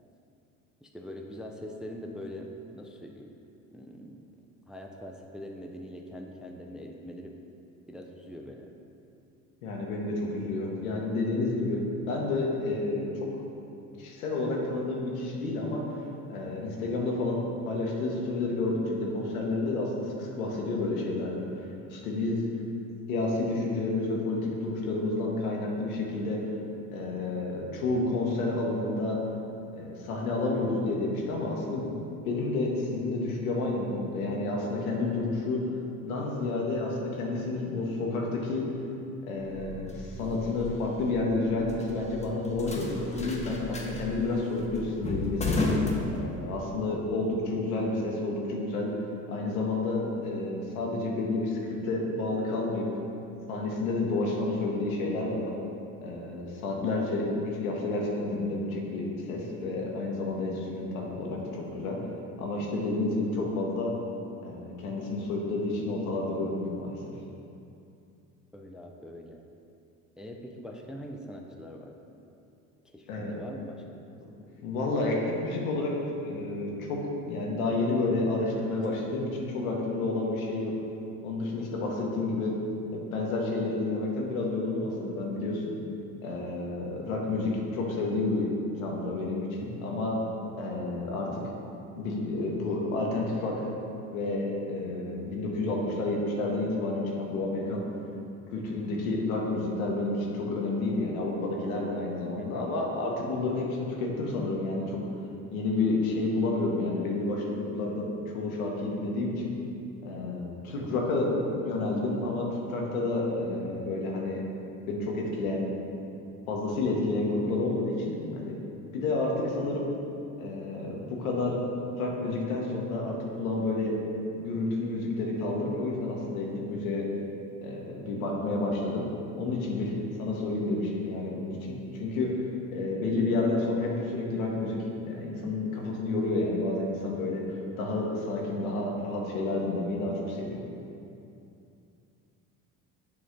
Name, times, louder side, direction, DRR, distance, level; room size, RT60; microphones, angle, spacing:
voice 1, 0.8-3.3 3.7-4.2 4.7-7.3 7.9-8.7 68.5-69.4 70.2-72.2 72.8-74.0 102.4-102.7 110.8-111.0, equal, ahead, 2 dB, 0.4 m, -43 dB
voice 2, 9.6-11.8 12.1-13.3 14.0-15.8 16.3-22.4 23.1-26.4 26.9-29.2 29.7-32.0 32.2-35.7 36.0-38.7 39.3-45.7 46.1-48.9 49.3-51.6 51.8-52.9 53.5-55.5 56.0-62.0 62.4-63.9 64.4-67.0 73.1-73.4 74.6-75.9 76.2-77.0 77.3-80.7 81.2-82.6 82.9-85.8 86.2-90.2 90.5-91.4 92.0-93.7 94.1-97.8 98.5-105.0 105.5-109.5 110.0-114.4 114.9-115.6 116.5-118.6 118.9-119.9 120.4-121.6 121.9-124.0 124.4-127.1 127.6-129.1 129.4-132.3 132.7-134.8 135.0-140.6, left 2 dB, 85° left, -1 dB, 1.0 m, -30 dB
sound 1, 39.4-46.7, left 2 dB, 15° left, 0.9 m, -34 dB
6.7 x 3.1 x 5.0 m, 2.7 s
hypercardioid pair, 70°, 41 cm